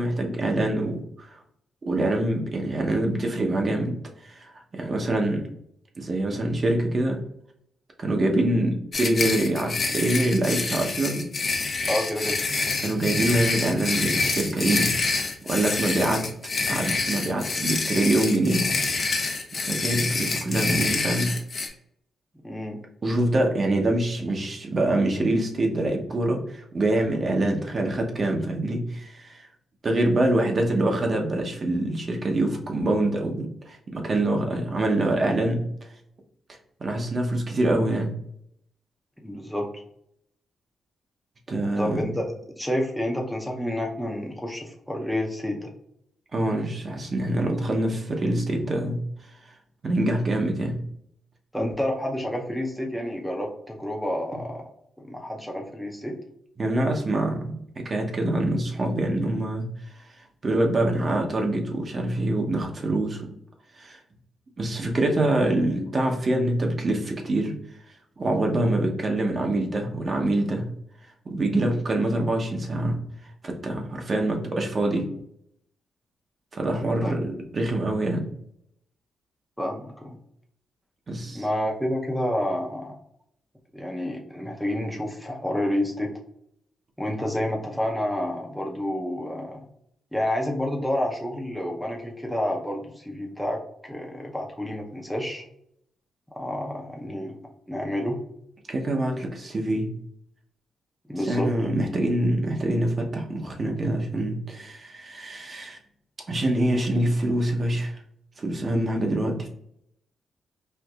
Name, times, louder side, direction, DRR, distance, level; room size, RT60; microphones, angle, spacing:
voice 1, 0.0-1.4 1.8-5.4 6.0-7.2 8.0-11.3 12.8-15.1 15.4-16.2 16.7-18.6 19.6-21.3 23.0-29.5 29.8-35.9 36.8-38.1 41.5-42.0 46.3-49.0 49.4-49.5 49.8-50.8 56.6-60.1 60.4-63.2 63.7-64.0 64.6-67.5 68.2-70.7 71.3-75.1 76.5-78.3 81.1-81.4 98.7-99.9 101.3-105.8 106.3-108.0 108.4-109.5, right 1 dB, 45° right, 2 dB, 0.8 m, -25 dB
sound 1, 8.9-21.7, left 3 dB, 50° left, 0.7 m, -27 dB
voice 2, 11.9-12.4 22.4-22.8 39.2-39.7 41.8-42.3 42.6-45.7 51.5-54.6 55.0-56.2 77.0-77.1 79.6-80.2 81.3-83.0 83.7-86.1 87.0-89.6 90.1-95.4 96.3-97.3 97.7-98.2 101.1-101.5, left 1 dB, ahead, 0 dB, 0.7 m, -29 dB
4.5 x 2.5 x 2.4 m, 0.73 s
cardioid pair, 65°, 0 cm